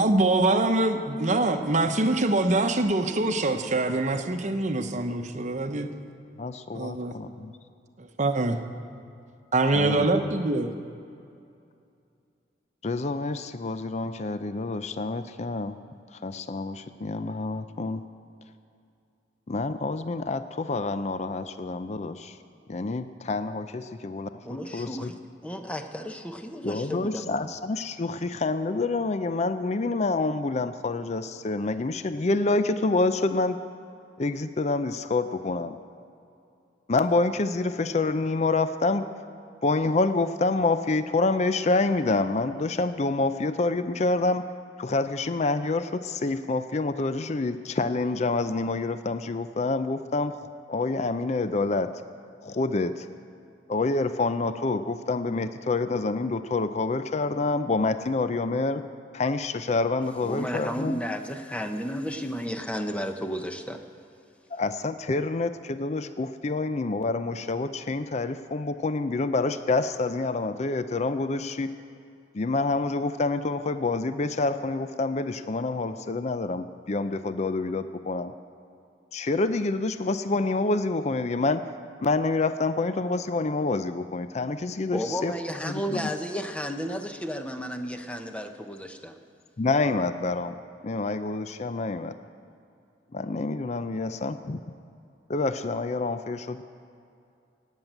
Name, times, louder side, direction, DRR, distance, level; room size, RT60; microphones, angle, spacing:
voice 1, 0.0-5.9 6.7-7.1 8.2-8.6 9.5-10.7, right 2 dB, 40° right, 7 dB, 0.9 m, -24 dB
voice 2, 6.4-7.5 9.7-10.3 12.8-15.8 16.1-18.0 19.5-22.4 22.7-24.3 24.7-25.1 26.6-33.6 34.2-35.8 36.9-39.1 39.6-44.5 44.8-52.0 52.4-53.1 53.7-58.8 59.1-61.0 64.5-71.7 72.3-78.3 79.1-81.6 82.0-85.3 85.6-86.1 89.6-90.6 90.8-92.2 93.1-94.6 95.3-96.6, left 3 dB, 40° left, 11 dB, 0.5 m, -27 dB
voice 3, 24.4-27.5 60.2-63.8 84.9-89.2, equal, 5° left, 6 dB, 0.7 m, -33 dB
17.0 x 7.3 x 9.0 m, 2.5 s
head